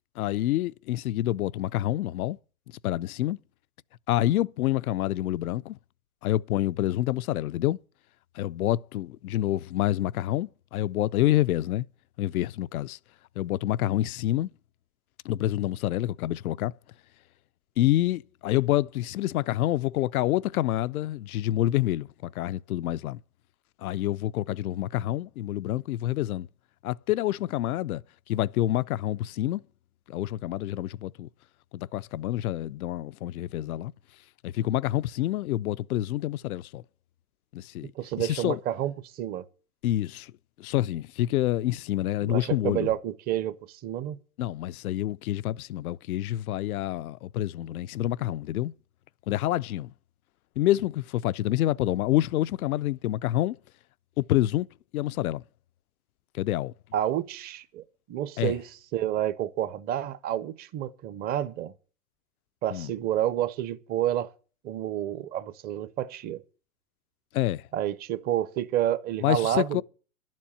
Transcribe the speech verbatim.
Aí, em seguida, eu boto o macarrão normal, disparado em cima. Aí eu ponho uma camada de molho branco. Aí eu ponho o presunto e a mussarela, entendeu? Aí eu boto de novo mais o macarrão. Aí eu boto, aí eu revezo, né? Eu inverto no caso. Aí eu boto o macarrão em cima do presunto da mussarela que eu acabei de colocar. E aí eu boto em cima desse macarrão, eu vou colocar outra camada de, de molho vermelho, com a carne e tudo mais lá. Aí eu vou colocar de novo macarrão e molho branco e vou revezando. Até na última camada, que vai ter o macarrão por cima. A última camada, geralmente eu boto, quando tá quase acabando, já dá uma forma de revezar lá. Aí fica o macarrão por cima, eu boto o presunto e a mussarela só. Nesse, então você deixa só... o macarrão por cima. Isso. Só assim, fica em cima, né? No último molho. Fica melhor com o queijo por cima, não? Não, mas aí o queijo vai por cima. Vai o queijo vai a, o presunto, né? Em cima do macarrão, entendeu? Quando é raladinho. E mesmo que for fatia, também você vai poder. A última, a última camada tem que ter o macarrão, o presunto e a mussarela. Que é o ideal. A última... Não sei é. se você vai concordar. A última camada, para hum. segurar, eu gosto de pôr ela como a mussarela em fatia. É. Aí, tipo, fica ele mas ralado. Você...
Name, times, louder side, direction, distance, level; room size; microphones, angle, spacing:
voice 1, 0.2-2.4 2.8-3.4 4.1-5.8 6.2-7.8 8.4-11.9 12.2-13.0 13.4-14.5 15.2-16.7 17.8-23.2 23.8-26.5 26.8-28.0 28.3-29.6 30.1-31.3 31.7-33.9 34.4-36.8 37.5-37.9 38.2-38.6 39.8-40.3 40.6-42.9 44.4-48.7 49.3-49.9 50.6-53.6 54.2-54.7 54.9-55.4 56.3-56.7 58.4-58.6 62.7-62.9 67.3-67.7 69.2-69.8, left 14 dB, 75° left, 0.6 m, -27 dB
voice 2, 38.0-39.4 42.2-44.2 56.9-58.6 58.9-61.7 62.6-64.3 64.6-66.4 67.7-69.8, right 12 dB, 20° right, 0.6 m, -29 dB
11.5 x 7.5 x 8.5 m
hypercardioid pair, 130°, 43 cm